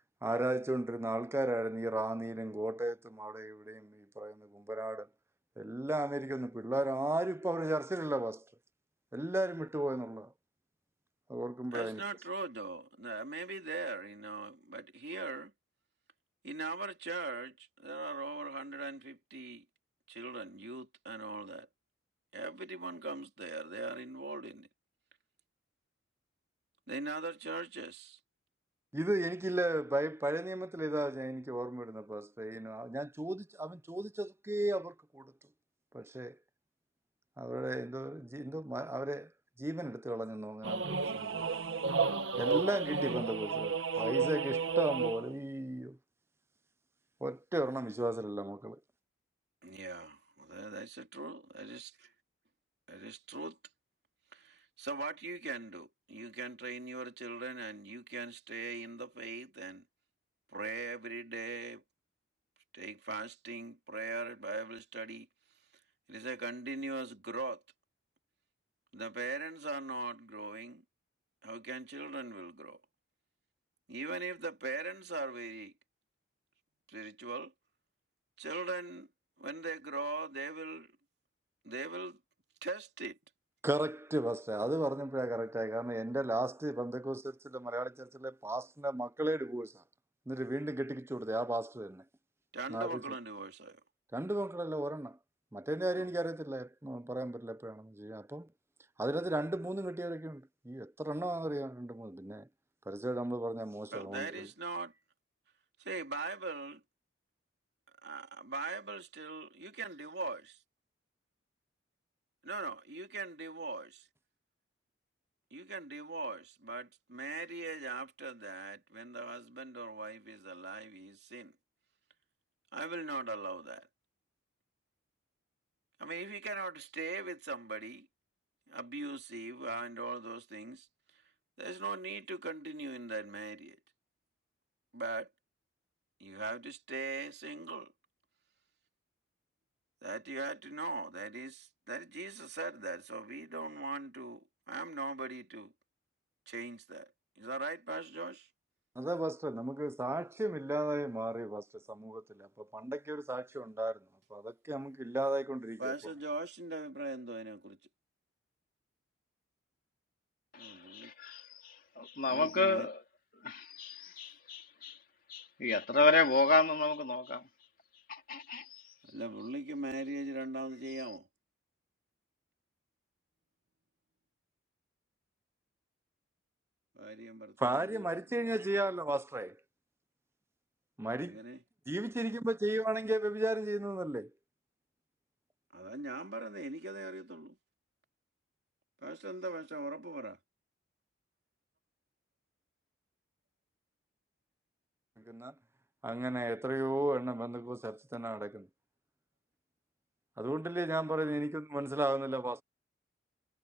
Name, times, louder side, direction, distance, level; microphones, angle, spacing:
voice 1, 0.2-5.1 5.6-8.4 9.1-10.3 11.3-12.0 28.9-35.3 35.9-36.4 37.4-39.3 39.6-41.5 42.4-46.0 47.2-48.8 83.6-89.8 90.3-92.0 92.7-93.0 94.1-95.2 95.5-98.5 99.0-102.5 102.9-104.4 149.0-154.0 154.3-155.9 177.6-179.6 181.0-181.4 181.9-184.3 195.2-195.5 196.0-198.7 200.4-202.6, right 1 dB, 15° right, 0.5 m, -35 dB
voice 2, 11.7-15.5 16.4-19.6 20.1-21.7 22.3-24.7 26.9-28.2 49.6-52.1 52.9-53.6 54.3-59.8 60.5-61.8 62.7-65.3 66.1-67.6 68.9-70.8 71.4-72.8 73.9-75.7 76.9-77.5 78.4-79.1 79.4-80.9 81.6-82.2 82.6-83.2 92.5-93.8 95.9-96.1 103.9-104.9 105.8-106.8 108.0-110.6 112.4-114.1 115.5-121.5 122.7-123.9 126.0-128.1 128.7-130.9 131.6-133.8 134.9-135.3 136.2-137.9 140.0-145.7 146.5-147.1 147.4-148.5 155.8-157.8 160.6-161.1 162.2-162.9 169.1-171.3 176.9-178.0 181.2-181.6 185.7-187.6 189.0-190.4, right 3 dB, 60° right, 3.7 m, -40 dB
sound 1, 40.6-45.3, right 5 dB, 85° right, 1.2 m, -32 dB
voice 3, 160.5-163.0 163.4-165.0 165.3-167.4 168.1-168.8, left 3 dB, 45° left, 2.4 m, -30 dB
head